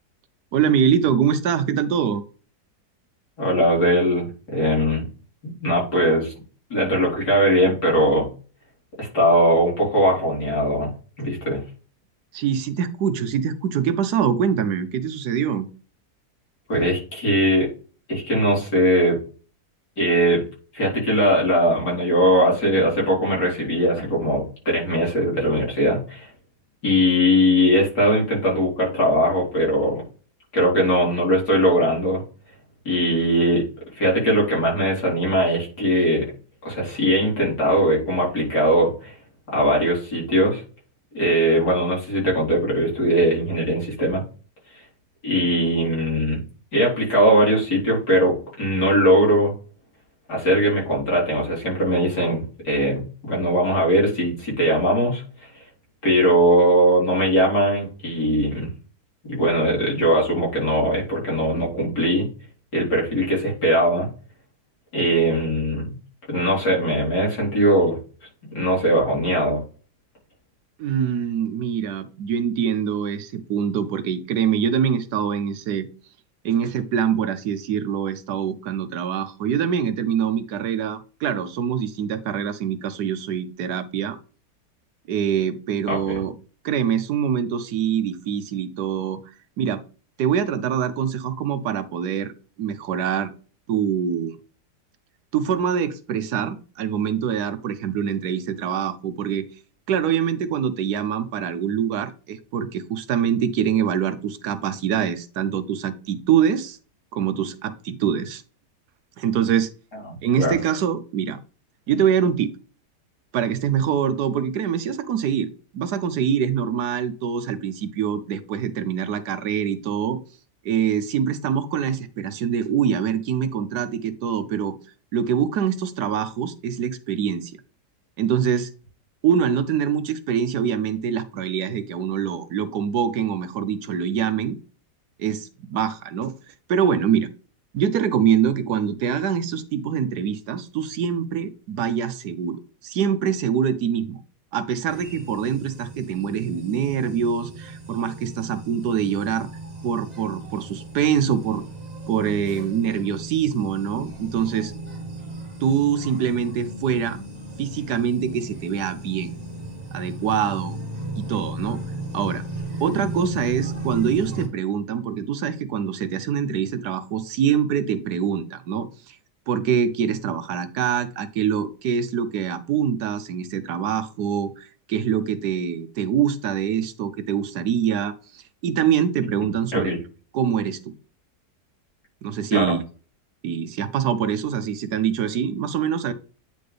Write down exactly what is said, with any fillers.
Hola Miguelito, ¿cómo estás? ¿Qué tal todo? Hola, Abel. Em, no, pues dentro de lo que cabe bien, pero he estado un poco bajoneado, ¿viste? Sí, sí te escucho, sí te escucho. ¿Qué ha pasado? Cuéntame, ¿qué te sucedió? Pues es que, es que no sé, eh, fíjate que la, la, bueno, yo hace, hace poco me recibí, hace como tres meses de la universidad, y he estado intentando buscar trabajo, pero creo que no, no lo estoy logrando. Y fíjate que lo que más me desanima es que, o sea, sí he intentado, he como aplicado a varios sitios. Eh, bueno, no sé si te conté, pero yo estudié ingeniería en sistemas y mm, he aplicado a varios sitios, pero no logro hacer que me contraten. O sea, siempre me dicen, eh, bueno, vamos a ver si, si te llamamos, pero no me llaman y, y bueno, eh, yo asumo que no es porque no, no cumplí el perfil que se esperaba. Eh, pues no sé, me, me he sentido, no sé, bajoneado. Mm, mira, yo entiendo ese punto porque créeme, yo también he estado en ese, en ese plan, por así decirlo, he estado buscando trabajo. Yo también he terminado mi carrera. Claro, somos distintas carreras. En mi caso, yo soy terapia. Eh, Ok. pero créeme, es un momento sí difícil y todo. Mira, te voy a tratar de dar consejos como para poder mejorar tu, tu forma de expresar al momento de dar, por ejemplo, una entrevista de trabajo, porque, claro, obviamente cuando te llaman para algún lugar es porque justamente quieren evaluar tus capacidades, tanto tus actitudes como tus aptitudes. Entonces, Ah, en este claro. caso, mira, yo te voy a dar un tip para que estés mejor, todo, porque créeme, si vas a conseguir, vas a conseguir, es normal, todos al principio, después de terminar la carrera y todo, eh, siempre estamos con la desesperación de, uy, a ver quién me contrata y qué todo, pero lo que buscan estos trabajos es la experiencia. Entonces, uno, al no tener mucha experiencia, obviamente las probabilidades de que a uno lo, lo convoquen o mejor dicho, lo llamen, es baja, ¿no? Pero bueno, mira. Yo te recomiendo que cuando te hagan estos tipos de entrevistas, tú siempre vayas seguro, siempre seguro de ti mismo. A pesar de que por dentro estás que te mueres de nervios, por más que estás a punto de llorar por, por, por suspenso, por, por eh, nerviosismo, ¿no? Entonces, tú simplemente fuera físicamente que se te vea bien, adecuado y todo, ¿no? Ahora, otra cosa es cuando ellos te preguntan, porque tú sabes que cuando se te hace una entrevista de trabajo siempre te preguntan, ¿no? ¿Por qué quieres trabajar acá? ¿A qué, lo, qué es lo que apuntas en este trabajo? ¿Qué es lo que te, te gusta de esto? ¿Qué te gustaría? Y también te preguntan sobre Ok, cómo eres tú. No sé si, claro. si, si has pasado por eso, o sea, si, si te han dicho así, más o menos.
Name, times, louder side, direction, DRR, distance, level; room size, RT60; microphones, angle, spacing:
voice 1, 0.5-2.2 12.3-15.7 70.8-75.9 76.4-84.2 85.1-86.3 86.6-89.2 89.6-89.8 90.2-92.3 92.6-93.3 93.7-94.4 95.3-99.5 99.9-106.8 107.1-108.4 109.2-109.7 110.2-111.4 111.9-112.5 113.3-120.2 120.6-124.8 125.1-127.5 128.2-128.7 129.2-134.6 135.2-136.3 136.7-137.3 137.7-142.6 142.8-144.2 144.5-149.5 149.8-151.6 152.1-154.7 155.6-157.2 157.6-159.4 159.9-160.8 161.2-161.8 162.1-162.4 162.8-169.2 169.5-180.0 180.3-180.9 182.2-182.8 183.4-186.1, right 8 dB, 75° right, 12 dB, 1.2 m, -24 dB
voice 2, 3.4-5.0 5.4-6.3 6.7-8.3 9.0-11.6 16.7-17.7 18.1-19.2 20.0-20.4 20.7-26.3 26.8-30.0 30.5-32.2 32.9-33.6 34.0-36.3 36.6-39.1 39.5-40.6 41.1-44.2 45.2-46.4 46.7-49.5 50.3-55.2 56.0-58.7 59.2-62.3 62.7-64.1 64.9-65.9 66.3-68.0 68.5-69.6 85.9-86.2 110.1-110.6 179.7-180.0 182.5-182.7, equal, 75° left, -4 dB, 4.1 m, -20 dB
sound 1, 144.9-164.5, right 2 dB, 25° right, 1.4 m, -35 dB
9.3 x 4.2 x 3.3 m, 0.37 s
omnidirectional pair, 1.8 m